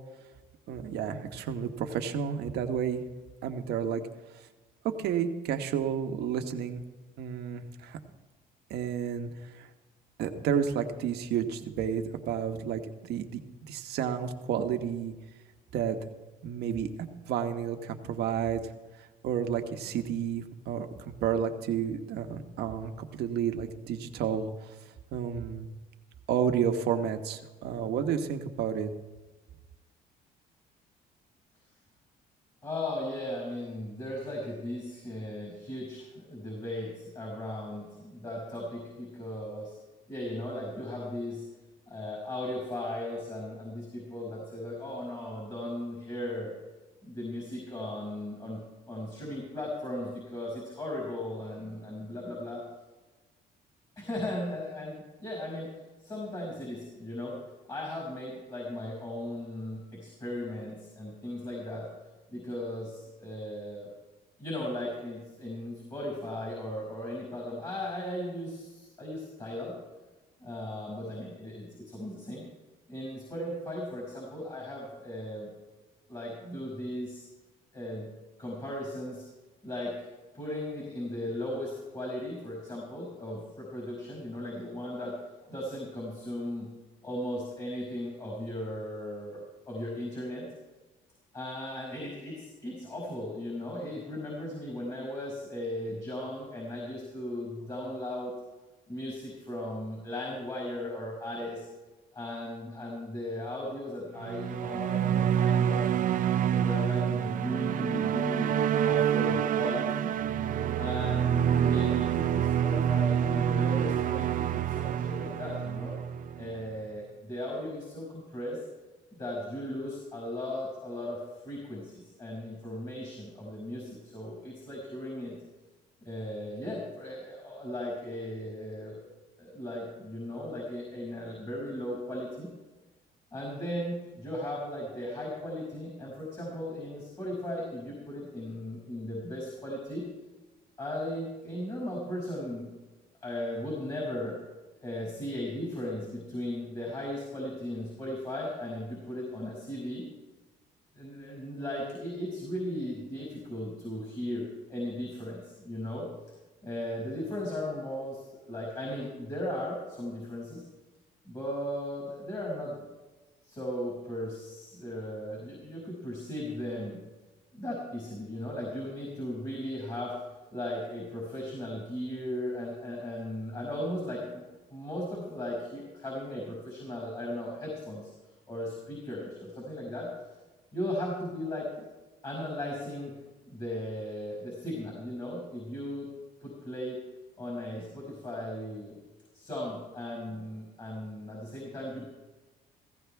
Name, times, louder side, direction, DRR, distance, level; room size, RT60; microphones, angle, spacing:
voice 1, 0.7-3.0 3.4-4.0 5.0-6.8 7.2-8.0 8.7-9.3 9.6-9.7 10.2-13.4 13.7-15.1 15.7-16.0 16.4-16.9 17.3-18.6 19.2-24.5 25.1-25.7 26.3-28.9, right 8 dB, 75° right, 6 dB, 1.3 m, -31 dB
voice 2, 32.6-39.8 40.1-41.4 41.9-46.5 47.0-48.6 48.9-52.6 54.0-55.7 56.0-57.4 57.7-61.9 62.3-63.9 64.4-69.7 70.4-72.5 72.9-75.5 76.1-77.2 77.7-78.1 78.4-79.2 79.6-79.9 80.3-85.1 85.5-86.6 87.0-90.5 91.3-98.3 98.9-101.7 102.1-105.8 106.2-108.5 108.8-110.1 110.7-115.9 116.4-118.6 119.1-125.3 126.0-129.0 129.4-132.5 133.3-140.0 140.8-142.7 143.2-144.4 144.8-150.0 150.9-156.1 156.6-160.6 161.2-162.8 163.4-167.0 167.5-170.2 170.5-174.4 174.7-178.1 178.5-180.1 180.7-181.9 182.2-183.1 183.4-186.1 186.4-187.0 187.4-189.0 189.3-192.1, left 1 dB, 25° left, -3 dB, 6.2 m, -37 dB
sound 1, 104.2-116.7, right 9 dB, 50° right, 0.6 m, -27 dB
17.0 x 15.5 x 3.5 m, 1.2 s
cardioid pair, 110°, 17 cm